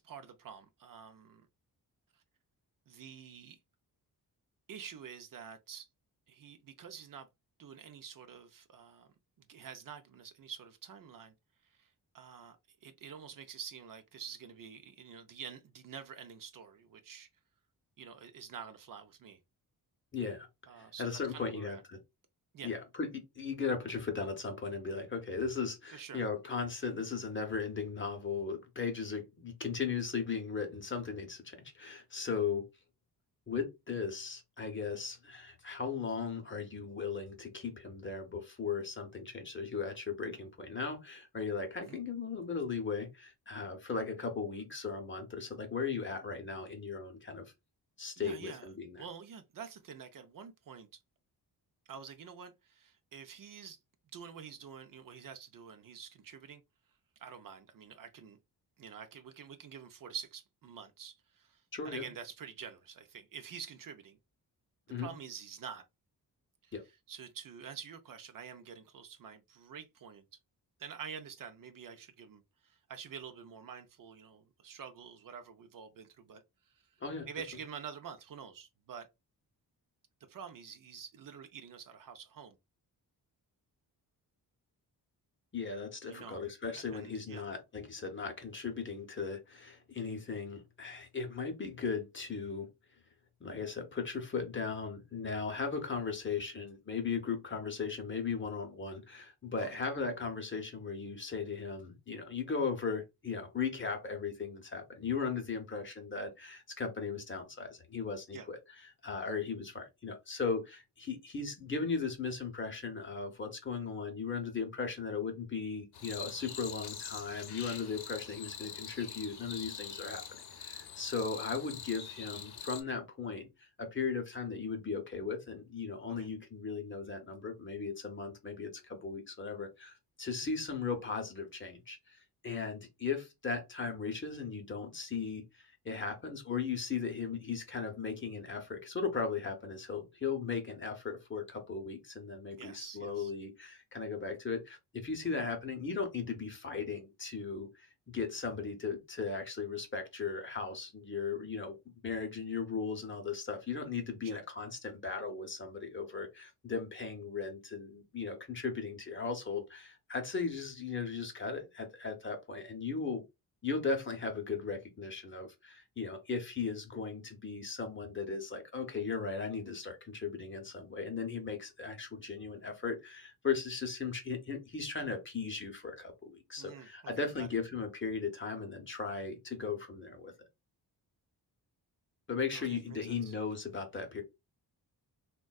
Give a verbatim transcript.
part of the problem. Um, the issue is that he, because he's not doing any sort of, um, has not given us any sort of timeline, uh, it, it almost makes it seem like this is going to be, you know, the end, the never-ending story, which, you know, is not going to fly with me. Yeah. Uh, so At a certain point, you have to, yeah, yeah, put, you, you gotta put your foot down at some point and be like, okay, this is, for sure. you know, constant. This is a never-ending novel. Pages are continuously being written. Something needs to change. So, with this, I guess, how long are you willing to keep him there before something changes? Are you at your breaking point now? Or are you like, I can give him a little bit of leeway uh, for like a couple weeks or a month or so? Like, where are you at right now in your own kind of Yeah, state with yeah. him being there? Well, yeah, that's the thing. Like at one point, I was like, you know what? If he's doing what he's doing, you know, what he has to do, and he's contributing, I don't mind. I mean, I can, you know, I can, we can, we can give him four to six months. Sure, And yeah. again, that's pretty generous, I think, if he's contributing. The hmm problem is he's not. Yep. So to answer your question, I am getting close to my break point. And I understand maybe I should give him, I should be a little bit more mindful, you know, struggles, whatever we've all been through, but Oh yeah, maybe I should definitely. give him another month. Who knows? But the problem is he's literally eating us out of house and home, Yeah, that's you difficult, know, especially when and he's yeah, not, like you said, not contributing to anything. It might be good to, like I said, put your foot down now, have a conversation, maybe a group conversation, maybe one on one, but have that conversation where you say to him, you know, you go over, you know, recap everything that's happened. You were under the impression that his company was downsizing. He wasn't, he yeah, quit, uh, or he was fired, you know. So he he's given you this misimpression of what's going on. You were under the impression that it wouldn't be, you know, a super long time. You were under the impression that he was going to contribute. None of these things are happening. So I would give him from that point a period of time that you would be okay with, and you know only okay, you can really know that number. Maybe it's a month, maybe it's a couple weeks, whatever, to see some real positive change. And if that time reaches and you don't see it happens, or you see that him he's kind of making an effort, because what'll probably happen is he'll he'll make an effort for a couple of weeks and then maybe yes, yes, slowly kind of go back to it. If you see that happening, you don't need to be fighting to get somebody to to actually respect your house and your you know marriage and your rules and all this stuff. You don't need to be in a constant battle with somebody over them paying rent and you know contributing to your household. I'd say just you know just cut it at, at that point, and you will you'll definitely have a good recognition of you know if he is going to be someone that is like, okay, you're right, I need to start contributing in some way, and then he makes actual genuine effort versus just him he- he's trying to appease you for a couple weeks. So mm, I okay, definitely got it. give him a period of time and then try to go from there with it. But make sure Okay, you, that makes he sense. knows about that period.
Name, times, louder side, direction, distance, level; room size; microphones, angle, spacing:
voice 1, 0.0-1.5 2.9-3.6 4.7-5.9 6.3-7.3 7.6-9.1 9.5-11.3 11.8-11.9 12.1-12.6 12.8-17.3 18.0-19.4 20.7-21.8 22.5-22.7 25.9-26.2 41.8-42.0 48.2-48.6 49.0-50.9 51.9-53.8 54.1-56.6 57.2-58.4 58.8-64.2 65.0-65.8 66.6-66.7 67.1-70.4 70.8-76.7 77.3-79.1 80.3-82.6 86.1-86.4 86.7-87.5 99.6-99.8 108.3-108.5 126.1-126.3 142.5-143.3 145.2-145.5 154.2-154.4 176.6-177.5 182.5-183.4, right 7 dB, 55° right, 0.5 m, -48 dB
voice 2, 20.1-20.5 20.8-22.0 22.6-23.1 23.4-32.6 33.5-47.5 48.0-49.0 61.7-62.1 64.9-65.1 66.7-66.8 77.0-77.3 85.5-92.7 93.4-120.2 120.6-151.7 152.0-163.2 163.6-180.3 182.3-184.2, left 5 dB, 30° left, 0.7 m, -37 dB
sound 1, 115.9-122.8, left 8 dB, 70° left, 0.7 m, -44 dB
3.5 x 2.2 x 2.3 m
wide cardioid pair, 150°, 40 cm